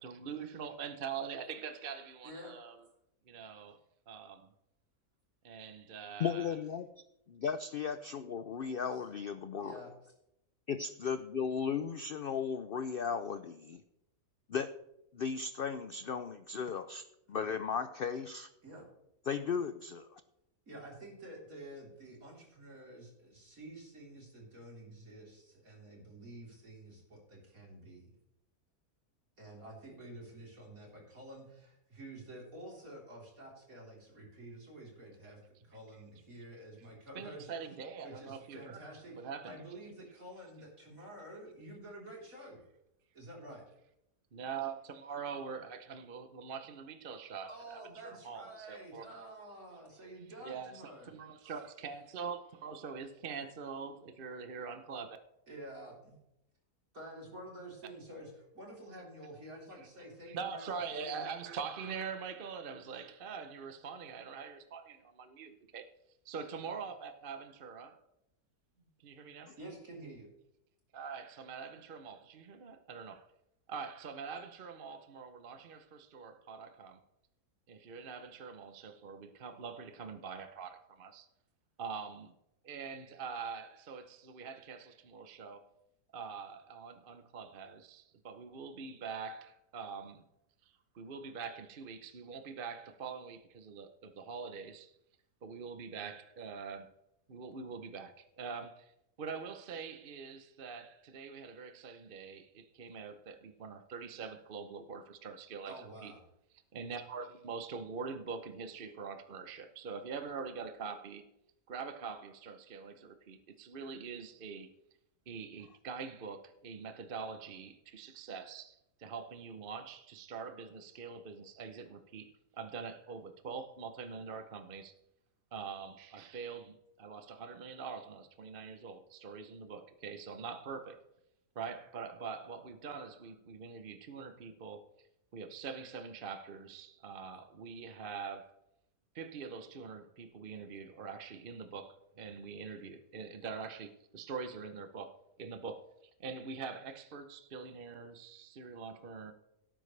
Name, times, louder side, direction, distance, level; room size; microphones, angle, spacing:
voice 1, 0.0-2.9 3.3-3.8 4.1-4.5 5.4-6.6 35.2-35.3 35.9-36.0 36.5-36.6 37.1-39.8 40.4-40.5 41.0-41.1 44.3-49.3 50.1-55.2 59.7-59.9 60.3-65.9 66.2-68.0 69.0-69.6 70.9-73.3 73.7-77.0 77.7-81.3 81.8-82.3 82.6-85.6 86.1-90.2 90.6-94.9 95.4-96.9 97.3-98.9 99.2-106.1 106.7-111.2 111.7-114.7 115.3-124.9 125.5-131.0 131.6-135.1 135.3-138.5 139.1-145.8 146.2-149.3, right 5 dB, 45° right, 0.8 m, -44 dB
voice 2, 2.2-2.6 8.8-9.0 9.6-9.9 18.6-18.8 20.7-28.1 29.4-37.5 38.0-39.2 39.4-42.6 43.1-43.6 47.5-51.1 51.4-51.5 55.5-56.1 56.9-61.3 66.4-66.5 68.8-68.9 69.6-70.3 105.6-106.2, right 1 dB, 60° right, 4.3 m, -50 dB
voice 3, 6.2-6.9 7.3-9.8 10.7-13.8 14.5-14.7 15.1-17.0 17.3-18.5 19.3-20.2 69.5-69.6, left 6 dB, 70° left, 0.5 m, -36 dB
17.5 x 9.1 x 3.3 m
omnidirectional pair, 1.6 m